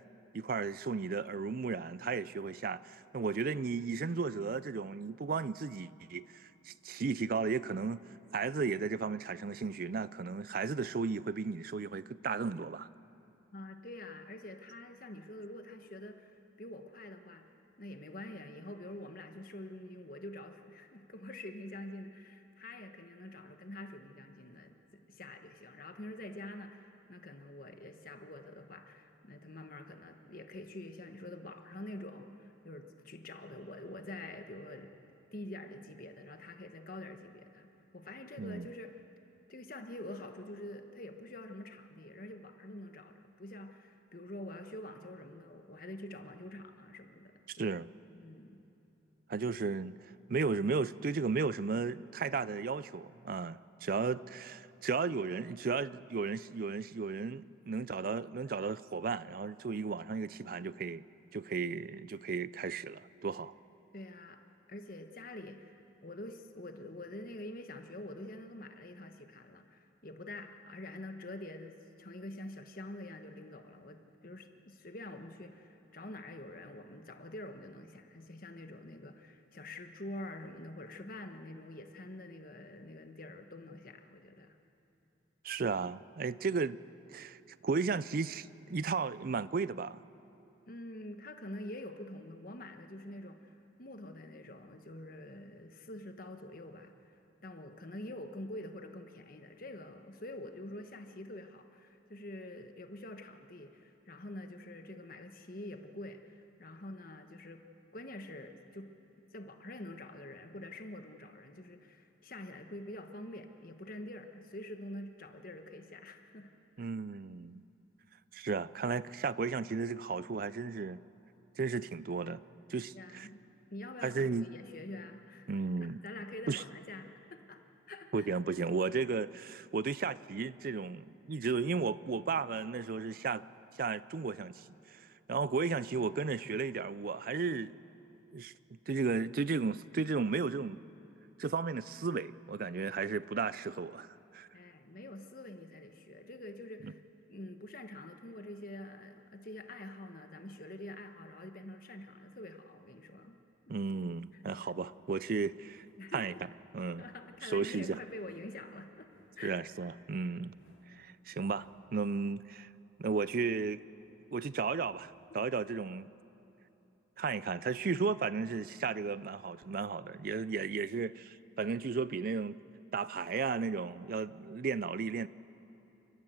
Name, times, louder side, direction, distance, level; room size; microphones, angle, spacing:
voice 1, 0.3-6.2 6.7-8.0 8.3-12.9 38.4-38.7 47.5-47.9 49.3-50.0 50.3-61.0 61.3-63.5 85.4-86.8 87.1-87.4 87.6-90.0 116.8-117.6 118.3-121.0 121.6-122.4 122.7-123.3 124.0-124.5 125.5-126.0 126.5-126.6 128.1-133.4 133.8-134.6 134.9-137.8 138.3-138.5 138.9-140.8 141.4-144.1 144.3-144.5 146.8-146.9 153.7-155.8 156.1-156.3 156.7-157.0 157.4-158.0 159.4-160.6 160.9-162.7 163.0-163.8 164.3-166.1 167.2-172.6 172.9-175.3, right 4 dB, 50° right, 0.4 m, -34 dB
voice 2, 13.5-17.4 17.8-34.9 35.3-37.7 37.9-39.0 39.5-47.6 48.1-48.6 63.9-64.4 64.7-84.6 90.6-97.1 97.4-107.6 107.9-108.9 109.3-116.5 122.9-123.4 123.7-125.5 126.0-128.3 144.5-147.0 147.3-153.3 153.7-153.8 154.3-154.4 156.0-156.4 157.0-159.1 159.4-159.6, left 1 dB, 45° left, 1.3 m, -46 dB
sound 1, 153.8-165.5, equal, 85° left, 5.0 m, -67 dB
29.0 x 14.5 x 7.8 m
head